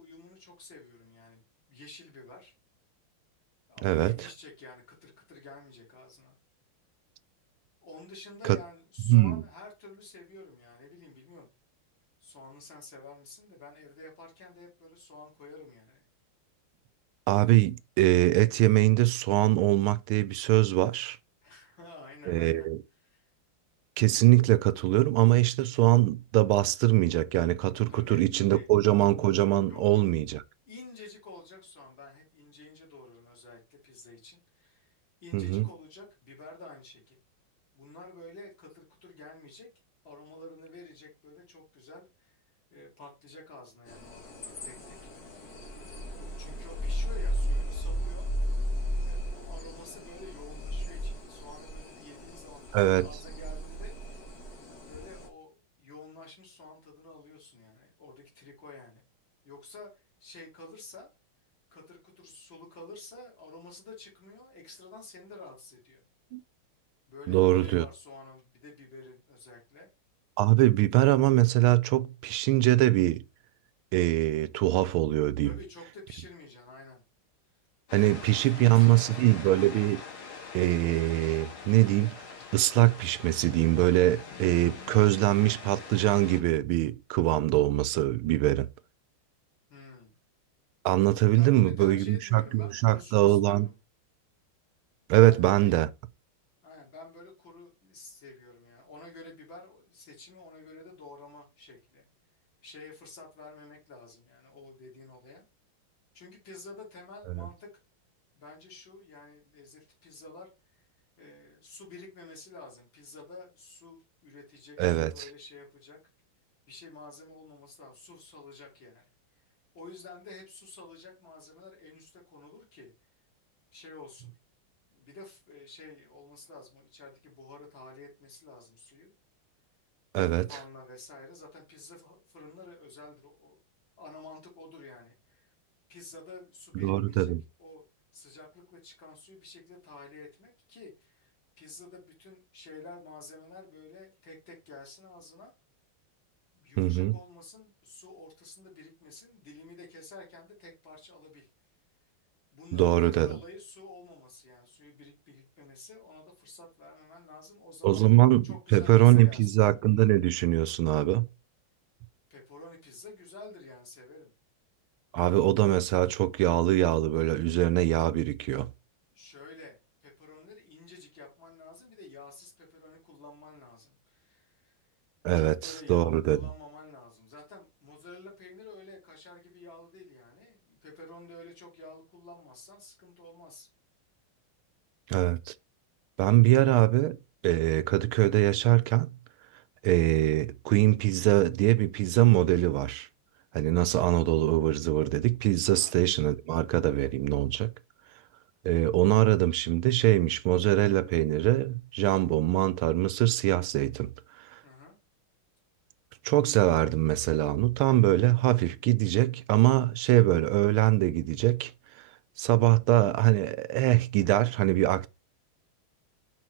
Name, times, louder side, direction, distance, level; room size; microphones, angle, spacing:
voice 1, 0.0-1.4 1.7-2.5 3.7-6.4 7.8-11.5 12.2-16.1 21.4-22.7 23.0-23.3 27.9-28.7 29.7-30.1 30.7-34.9 35.2-37.2 37.7-39.7 40.0-42.3 42.7-45.1 46.4-48.3 49.0-54.2 54.8-59.1 59.4-61.1 61.7-66.1 67.1-69.9 75.4-77.0 78.4-79.3 89.7-90.1 91.4-93.8 95.0-95.8 96.6-102.1 102.6-105.4 106.1-107.7 108.4-110.5 110.8-110.9 111.2-116.0 116.7-119.1 119.7-122.9 123.7-124.4 124.9-129.1 130.1-133.6 134.0-135.5 135.9-137.3 137.6-137.9 138.1-141.3 141.6-145.5 146.5-151.5 152.5-158.1 158.4-159.5 162.3-164.3 169.1-174.7 175.3-183.7 195.6-196.0 204.6-205.0, left 3 dB, 65° left, 3.8 m, -49 dB
voice 2, 3.8-4.3 8.4-8.6 9.1-9.4 17.3-21.2 22.3-22.8 24.0-30.4 35.3-35.7 52.7-53.1 66.3-66.4 67.3-67.8 70.4-73.2 73.9-75.5 77.9-80.0 80.5-82.2 82.5-88.7 90.8-93.7 95.1-95.9 107.3-107.4 114.8-115.1 130.1-130.5 136.8-137.4 146.8-147.2 152.7-153.4 157.8-161.3 165.1-168.7 175.2-175.6 175.9-176.4 185.1-185.5 186.2-187.2 187.4-189.1 189.8-193.1 193.5-197.7 198.6-204.1 206.2-211.7 212.4-215.1, right 16 dB, 85° right, 1.4 m, -23 dB
sound 1, 43.9-55.3, equal, 50° left, 1.9 m, -34 dB
sound 2, 77.9-86.4, left 5 dB, 90° left, 2.6 m, -44 dB
6.2 x 4.7 x 4.5 m
omnidirectional pair, 2.3 m